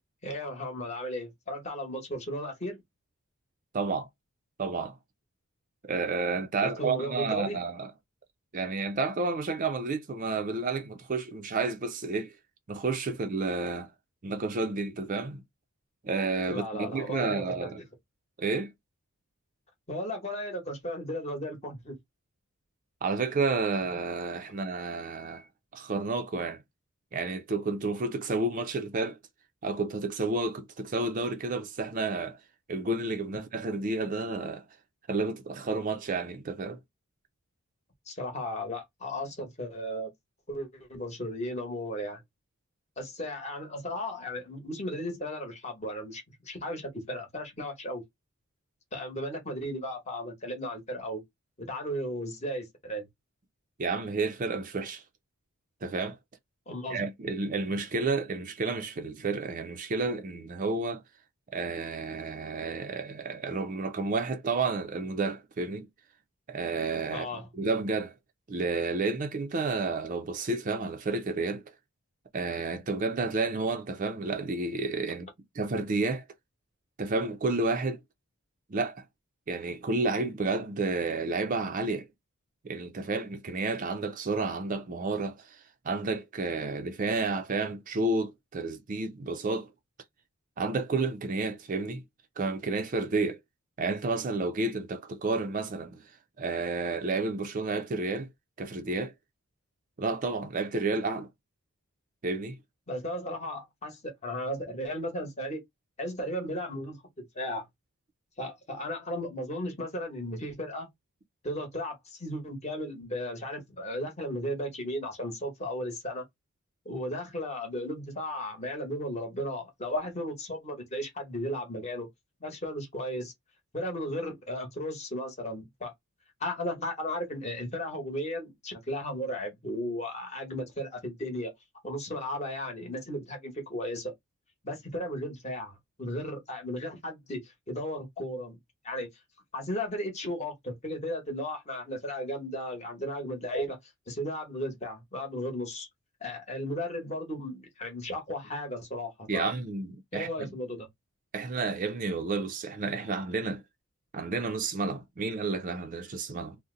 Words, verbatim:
ايه يا محمد، عامل ايه؟ اتفرجت على ماتش برشلونة الأخير؟ طبعا. طبعا. آه، انت عارف شفته طبعا وهو بياخد الدوري؟ انا يعني انت عارف طبعا بشجع مدريد، فما بالله عليك ما تخش، مش عايز بس ايه نخش في ال- النقاشات دي، انت فاهم. آه بس لا لا على لا، فكره. ولا أي نقاشات كده. ايه بقول لك ولا أي نقاشات، الدنيا تبقى زي الفل. على فكره، آه، احنا اخرناكم يعني. يعني انتوا كنتوا المفروض تكسبوه الماتش اللي فات، او كنتوا هتكسبوه كنتوا تكسبوا الدوري كده، بس احنا الجون اللي جبناه في اخر دقيقه ده خلاكم تتاخروا ماتش، يعني انت فاهم. الصراحة لا، أثر في كل البرشلونيين عموما يعني. بس يعني صراحة يعني موسم مدريد السنة دي أنا مش حابه، أنا مش مش مش حابب شكل الفرقة، الفرقة شكلها وحش قوي. بما إنك مدريدي بقى فما اتكلمنا عن الفرقة وبتعانوا إزاي السنة دي. يا عم هي الفرقه مش وحشه، انت فاهم. والله. يعني ال- المشكلة المشكلة مش في الفرقة، يعني المشكلة إن هو آه رقم واحد طبعا المدرب، فاهمني. آه اه. ده بجد. ل- لأنك أنت لو بصيت فاهم على فرقة الريال، آه أنت بجد هتلاقي إن هو أنت فاهم، لا دي يعني كفرديات، أنت فاهم كل واحد، لا يعني كل لعيب بجد آه، لعيبة عالية. يعني انت فاهم امكانيات، عندك سرعه، عندك مهاره، عندك آه، دفاع، فاهم، شوط، تسديد، باصات، عندك كل الامكانيات، فاهمني، كامكانيات فرديه. يعني انت مثلا لو جيت انت تقارن مثلا آه لعيبه برشلونه لعيبه الريال كفرديات، لا طبعا لعيبه الريال اعلى، فاهمني. بس أنا صراحة حاسس أنا مثلا الريال مثلا السنة دي حاسس تقريبا بيلعب من غير خط دفاع. ف- فانا انا ما اظنش مثلا ان في فرقه تقدر تلعب سيزون كامل ب- مش عارف، داخله من غير باك يمين عشان اتصاب في اول السنه، وداخله بقلوب دفاع ما يعلم بهم الا ربنا. لو واحد فيهم اتصاب ما بتلاقيش حد بيلعب مكانه، باك شمال مش كويس، فرقه من غير آه، كروس مثلا. ف انا انا انا عارف ان الفرقه هجوميا شكلها مرعب واجمد فرقه في الدنيا، ونص ملعبها يعني الناس اللي بتهاجم فيه كويسه. بس فرقه من غير دفاع، من غير من غير حد يدور الكوره يعني. حاسسها فرقه شو اكتر، فكره فرقه اللي هو احنا احنا فرقه جامده عندنا اجمد لعيبه، بس بنلعب من غير دفاع، بنلعب من غير نص. آه، المدرب برضو يعني مش اقوى حاجه صراحه. يا فايه عم رايك في احنا الموضوع ده؟ احنا يا ابني والله بص، احنا احنا عندنا عندنا نص ملعب. مين قال لك لا، ما عندناش نص ملعب؟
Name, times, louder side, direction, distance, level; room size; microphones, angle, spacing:
voice 1, 0.2-2.8 6.8-7.6 13.1-13.2 16.5-17.8 19.9-22.0 38.1-40.1 40.5-42.2 43.0-48.0 48.9-51.2 51.6-53.1 56.7-57.0 67.1-67.5 102.9-105.6 106.0-107.0 107.3-107.7 108.4-110.9 111.4-116.2 116.8-122.1 122.4-123.3 123.7-125.9 126.4-131.5 131.8-134.1 134.6-138.6 138.8-139.1 139.5-143.8 144.1-145.9 146.2-149.5 150.1-150.9, equal, 30° left, 1.0 m, -35 dB
voice 2, 3.7-4.1 4.6-5.0 5.9-7.9 8.5-12.3 12.7-13.9 14.2-15.4 16.0-17.8 18.4-18.7 23.0-25.5 25.7-26.6 27.1-29.2 29.6-32.4 32.7-34.6 35.1-36.8 53.8-55.0 55.8-56.2 56.9-61.0 61.5-65.9 66.5-67.3 67.5-68.1 68.5-71.6 72.3-75.3 75.6-76.2 77.0-78.0 78.7-79.0 79.5-82.1 82.6-85.6 85.8-89.7 90.6-92.0 92.4-93.4 93.8-96.0 96.4-98.3 98.6-99.1 100.0-101.3 102.2-102.6 149.3-150.5 151.3-153.6 154.1-156.6, right 3 dB, 35° right, 0.4 m, -31 dB
2.7 x 2.0 x 3.7 m
head